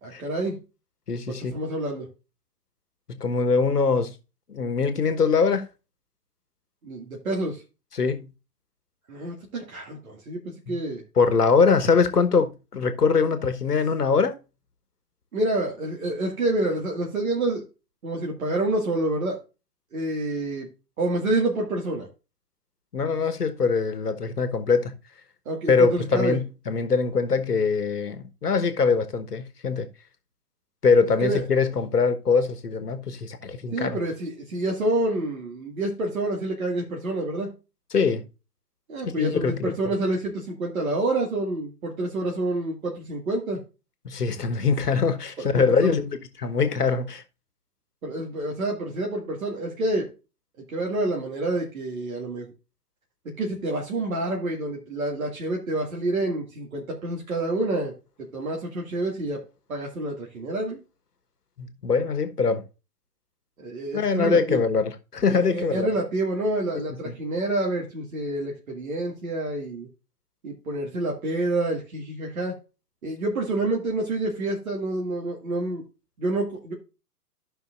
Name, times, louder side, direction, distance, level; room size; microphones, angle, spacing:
voice 1, 0.0-0.6 1.3-2.1 6.8-7.6 9.1-11.0 15.3-17.7 18.0-19.4 19.9-20.7 21.0-22.1 25.5-26.4 31.2-31.4 33.7-37.5 38.9-43.6 45.4-46.0 48.0-50.1 50.7-52.5 53.4-57.9 58.3-59.4 59.7-60.8 63.6-64.6 65.3-69.9 70.4-72.5 73.0-75.8 76.2-76.7, right 2 dB, 60° right, 2.3 m, -28 dB
voice 2, 1.1-1.5 3.2-4.2 4.5-5.7 7.9-8.3 10.7-10.8 11.2-14.4 22.9-25.0 25.7-29.9 30.8-34.0 37.9-38.2 39.0-39.8 44.0-47.2 61.6-62.6 63.9-65.9 66.7-67.1, left 5 dB, 70° left, 1.4 m, -23 dB
14.5 x 5.6 x 2.5 m
figure-of-eight pair, 115°, 48 cm